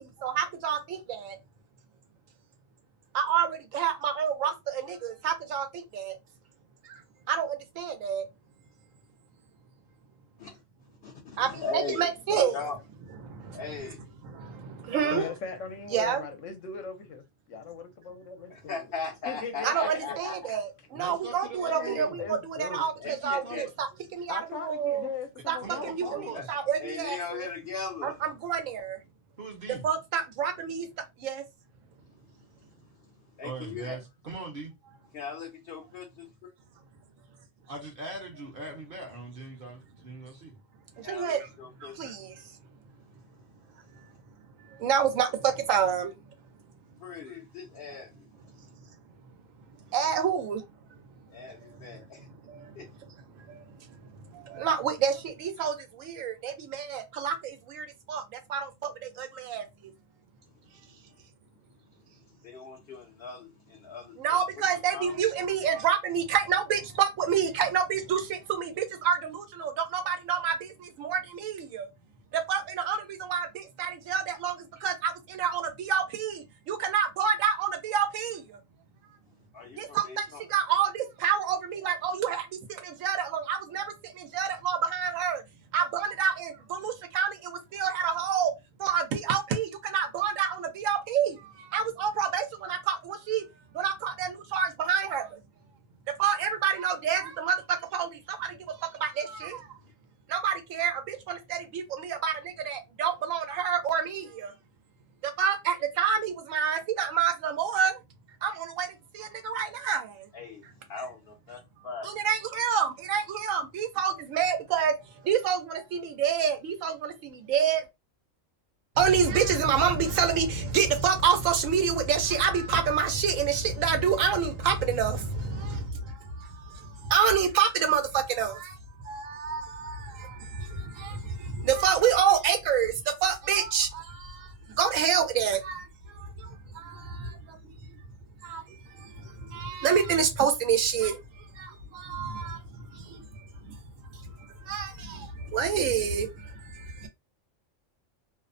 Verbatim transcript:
So how could y'all think that? I already have my own roster of niggas. How could y'all think that? I don't understand that. I mean, hey, make it make sense. Y'all. Hey. Mm-hmm. Yeah. Right, let's do it over here. Y'all don't want to come over there. Let's do it. I don't understand that. No, we gonna do it over here. We gonna do it at all because y'all want to stop kicking me out of the room. Stop fucking muting me with y'all ugly ass. I'm, I'm going there. Who's D? The folks stop dropping me. Stop. Yes. Hey, oh, yes. Come on, D. Can I look at your pictures? I just added you. Add me back. I don't think you're gonna see. Go ahead, please. Now is not the fucking time. Pretty, just add me. Add who? Add me back. Not with that shit. These hoes is weird. They be mad. Palaka is weird as fuck. That's why I don't fuck with they ugly asses. They don't want you in the other, in the other. No, because they be muting me and dropping me. Can't no bitch fuck with me. Can't no bitch do shit to me. Bitches are delusional. Don't nobody know my business more than me. The fuck, and the only reason why a bitch sat in jail that long is because I was in there on a V O P. You cannot bar out on a V O P. This hoe thinks she got all this power over me, like, oh, you had me sitting in jail that long. I was never sitting in jail that long behind her. I bonded out in Volusia County. It was still had a hole for a V O P. You cannot bond out on a V O P. I was on probation when I caught when she when I caught that new charge behind her. The fuck, everybody know Daz is the motherfucking police. Nobody give a fuck about that shit. Nobody care. A bitch wanna steady beef with me about a nigga that don't belong to her or me. The fuck, at the time he was mine. He not mine no more. I'm on the way to see a nigga right now. Hey, I don't know nothing about it. And it ain't him. It ain't him. These hoes is mad because these hoes wanna see me dead. These hoes wanna see me dead. On these bitches and my mama be telling me, get the fuck off social media with that shit. I be popping my shit and the shit that I do, I don't even pop it enough. I don't even pop it a motherfucking enough. The fuck, we own acres. The fuck, bitch. Go to hell with that. Let me finish posting this shit. Wait.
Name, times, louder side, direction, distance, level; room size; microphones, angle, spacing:
voice 1, 0.2-1.4 3.1-6.2 7.3-8.2 11.4-12.5 13.4-13.6 14.2-15.2 15.9-16.2 19.6-23.9 24.1-25.0 25.5-25.6 25.8-27.5 28.0-29.0 29.8-30.9 31.2-31.4 41.1-41.5 41.8-42.3 44.8-46.1 49.9-50.6 52.5-52.7 53.5-53.6 54.3-58.2 58.5-59.6 64.2-71.9 72.3-78.4 79.8-80.2 80.5-85.4 85.7-88.5 88.8-93.4 93.7-95.3 96.2-98.6 99.0-99.7 100.3-104.5 105.2-108.0 108.4-108.9 109.1-110.2 112.0-114.9 115.2-117.8 119.0-125.9 126.7-128.7 129.1-132.9 133.2-134.5 134.8-135.9 136.2-137.6 138.4-138.6 139.4-141.2 141.6-142.6 142.9-143.2 143.6-143.7 144.7-147.1, right 7 dB, 85° right, 1.0 m, -28 dB
voice 2, 11.0-12.1 12.3-12.8 13.5-14.0 14.9-15.3 18.5-20.5 21.6-22.0 23.0-23.6 26.3-26.5 26.8-28.1 29.8-29.9 32.3-32.4 33.4-34.0 35.1-36.0 41.0-41.9 47.0-48.3 51.3-52.3 52.7-52.9 62.4-64.4 64.9-65.1 79.5-80.4 110.3-110.6 110.9-112.1, left 5 dB, 60° left, 0.7 m, -38 dB
voice 3, 15.1-18.9 19.3-20.2 20.5-20.6 22.2-22.9 24.3-26.3, left 6 dB, 75° left, 1.0 m, -39 dB
voice 4, 20.9-22.2 23.0-23.7 25.6-26.5 29.4-29.8 33.4-34.7 37.7-40.5, right 3 dB, 50° right, 0.8 m, -41 dB
2.6 x 2.0 x 2.5 m
omnidirectional pair, 1.3 m